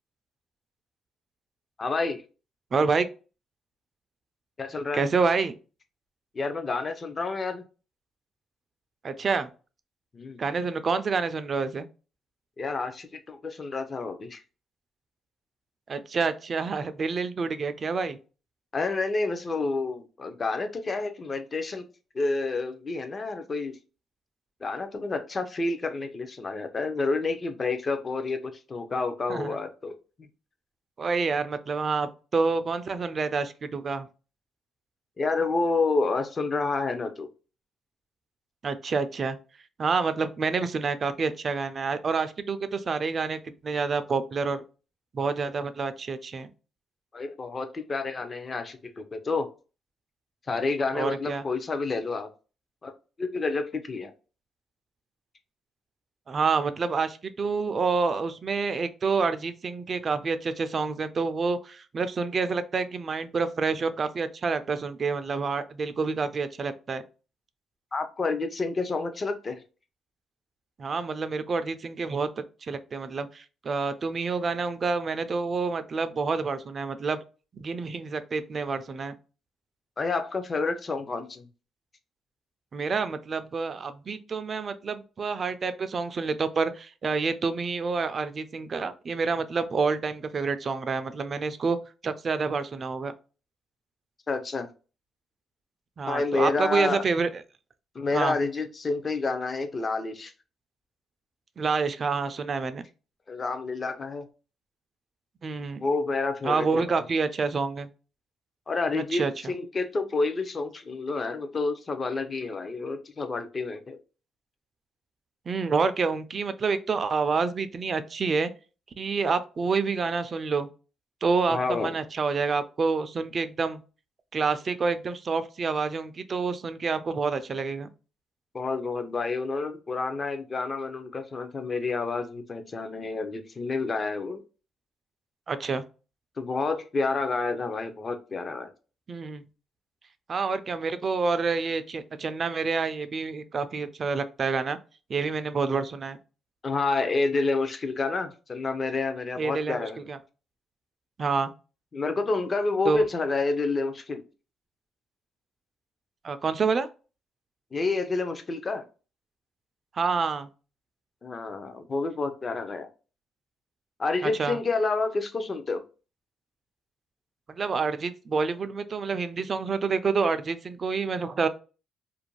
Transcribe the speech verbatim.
हाँ भाई। और भाई, क्या चल रहा है? कैसे हो भाई? यार मैं गाने सुन रहा हूँ यार। अच्छा। हम्म। गाने सुन रहे हो? कौन से गाने सुन रहे हो वैसे? यार आशिकी टू पे सुन रहा था अभी। अच्छा अच्छा। दिल दिल टूट गया क्या भाई? अरे नहीं नहीं, बस वो गाने तो क्या है कि मेडिटेशन भी है ना यार। कोई गाना तो बस अच्छा फील करने के लिए सुना जाता है, जरूरी नहीं कि ब्रेकअप और ये कुछ धोखा वोखा हुआ तो। वही यार, मतलब हाँ, तो कौन सा सुन रहे थे आशिकी टू का? यार वो अ, सुन रहा है ना तू। अच्छा अच्छा। हाँ मतलब मैंने भी सुना है, काफी अच्छा गाना है। और आशिकी टू के तो सारे ही गाने कितने ज्यादा पॉपुलर और बहुत ज्यादा मतलब अच्छे अच्छे हैं। भाई बहुत ही प्यारे गाने हैं आशिकी टू पे तो। सारे ही गाने और मतलब क्या। कोई सा भी ले लो आप। और भी गजब की थी यार। हाँ मतलब आशिकी टू, और उसमें एक तो अरिजीत सिंह के काफी अच्छे अच्छे सॉन्ग्स हैं, तो वो मतलब सुन के ऐसा लगता है कि माइंड पूरा फ्रेश और काफी अच्छा लगता है सुन के, मतलब हार्ट दिल को भी काफी अच्छा लगता है। आपको अरिजीत सिंह के सॉन्ग अच्छे लगते हैं? हाँ मतलब मेरे को अरिजीत सिंह के बहुत अच्छे लगते हैं, मतलब अ, तुम ही हो गाना उनका, मैंने तो वो मतलब बहुत बार सुना है, मतलब गिन भी नहीं सकते इतने बार सुना है। भाई आपका फेवरेट सॉन्ग कौन सा है? मेरा मतलब अभी तो मैं मतलब हर टाइप के सॉन्ग सुन लेता हूँ, पर अ, ये तुम ही हो अरिजीत सिंह का, ये मेरा मतलब ऑल टाइम का फेवरेट सॉन्ग रहा है, मतलब मैंने इसको सबसे ज्यादा बार सुना होगा। अच्छा अच्छा। हाँ भाई तो मेरा आपका कोई ऐसा फेवरेट? मेरा हाँ। अरिजीत सिंह का ही गाना है, एक लाल इश्क। लाल इश्क, हाँ हाँ, सुना है मैंने। रामलीला का है। हम्म हम्म। वो मेरा हाँ फेवरेट वो है भी भाई। काफी अच्छा सॉन्ग है। और अच्छा अरिजीत अच्छा। सिंह के तो कोई भी सॉन्ग सुन लो यार, वो तो सब अलग ही है भाई, वो तो सब अल्टीमेट है। हम्म। और क्या, उनकी मतलब एक तो आवाज भी इतनी अच्छी है कि आप कोई भी गाना सुन लो तो हाँ आपका मन भाई। अच्छा हो जाएगा, आपको सुन के एकदम क्लासिक और एकदम सॉफ्ट सी आवाज है उनकी, तो वो सुन के आपको बहुत अच्छा लगेगा। बहुत बहुत भाई, उन्होंने तो पुराना एक गाना मैंने उनका सुना था, मेरी आवाज भी पहचान है, अरिजीत सिंह ने भी गाया है वो। अच्छा। तो बहुत प्यारा गाया था भाई, बहुत प्यारा गाया था। हम्म हम्म। हाँ और क्या, मेरे को और ये च- चन्ना मेरे यहाँ, ये भी काफी अच्छा लगता है गाना, ये भी मैंने बहुत बार सुना है। हाँ, ए दिल है मुश्किल का ना, चन्ना मेरे यहाँ मेरे यहाँ, ये बहुत दिल है प्यारा मुश्किल गाना। क्या। हाँ। मेरे को तो उनका भी वो तो भी अच्छा लगा, ए दिल है मुश्किल। अ, कौन सा वाला? यही ए दिल है मुश्किल का। हाँ हाँ। हाँ वो भी बहुत प्यारा गाया। अरिजीत अच्छा। सिंह के अलावा किसको सुनते हो? मतलब अरिजीत बॉलीवुड में तो मतलब हिंदी सॉन्ग्स में तो देखो तो अरिजीत सिंह को ही मैं सबसे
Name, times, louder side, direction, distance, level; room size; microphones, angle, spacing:
voice 1, 1.8-2.2 4.6-5.0 6.3-7.7 10.1-10.4 12.6-14.4 18.7-21.9 22.1-23.8 24.6-29.9 35.2-37.3 47.1-49.5 50.5-52.3 52.8-52.9 53.2-54.1 67.9-69.6 80.0-81.5 94.3-94.7 96.1-97.1 97.9-100.3 103.3-104.3 105.8-107.0 108.7-114.0 121.5-121.9 128.5-134.4 136.4-138.7 146.6-150.0 151.9-154.2 157.7-158.8 161.2-162.9 164.0-165.8, left 3 dB, 35° left, 0.5 m, -29 dB
voice 2, 2.7-3.1 4.9-5.6 9.0-9.5 10.4-11.9 15.9-18.2 29.3-29.6 31.0-34.1 38.6-39.4 39.8-44.6 45.1-46.5 50.9-51.4 56.3-67.0 70.8-72.3 72.6-77.2 77.5-79.1 82.7-91.8 92.0-93.1 96.0-97.3 98.1-98.4 101.6-102.8 105.4-105.8 106.4-107.9 108.9-109.5 115.5-118.5 119.0-120.7 121.2-123.8 124.3-127.9 135.5-135.8 139.1-139.4 140.3-144.8 145.1-146.2 149.4-150.2 151.2-151.5 152.8-153.1 156.2-156.9 159.9-160.5 164.2-164.6 167.5-171.5, right 4 dB, 40° right, 0.3 m, -28 dB
2.5 x 2.1 x 3.0 m
cardioid pair, 90°, 0 cm